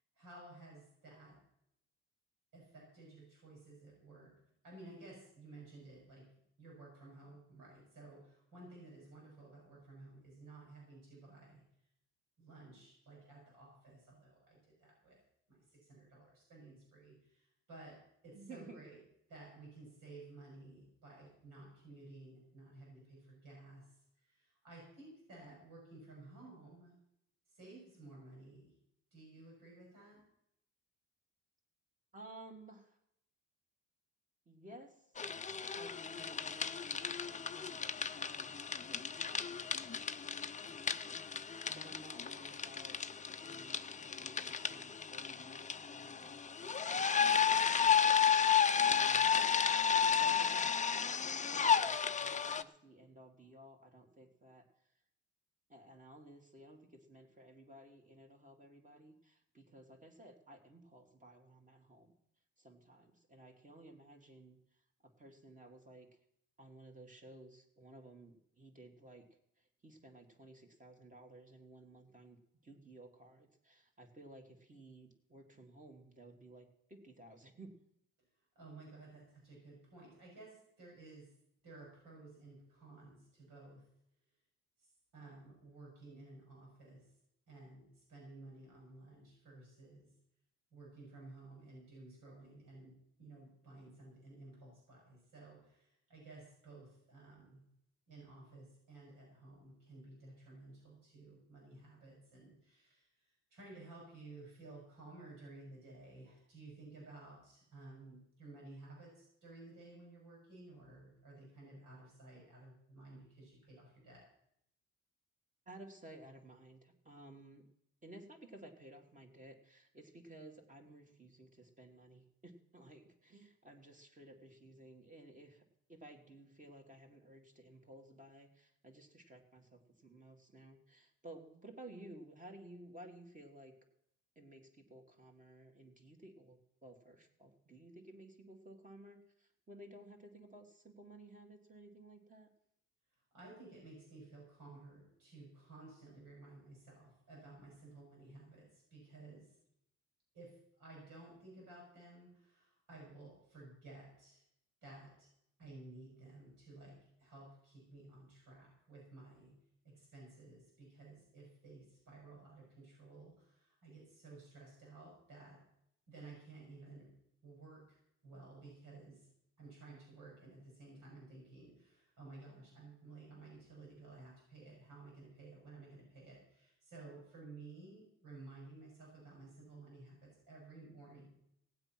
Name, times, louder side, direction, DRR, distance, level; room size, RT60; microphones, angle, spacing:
voice 1, 0.2-1.4 2.5-6.3 6.6-11.6 12.4-15.2 15.5-19.0 19.3-26.9 27.5-28.7 29.1-30.2 78.6-81.3 81.6-83.9 84.8-87.1 87.5-90.1 90.7-97.7 98.1-114.3 143.3-149.5 150.3-154.4 154.8-155.3 155.6-159.6 159.8-165.6 166.1-167.1 167.4-169.3 169.6-181.3, right 2 dB, 75° right, -3 dB, 7.2 m, -55 dB
voice 2, 18.3-18.8 25.4-25.6 32.1-33.0 34.5-35.2 35.7-48.6 48.9-49.3 50.2-55.0 55.7-62.1 62.6-66.2 66.6-69.3 69.6-77.8 115.7-117.6 118.0-125.6 125.9-133.7 134.4-142.5, right 1 dB, 25° right, 3 dB, 2.8 m, -56 dB
sound 1, 35.2-52.6, left 7 dB, 20° left, 0.6 m, -33 dB
18.5 x 7.8 x 6.2 m, 0.76 s
cardioid pair, 80°, 34 cm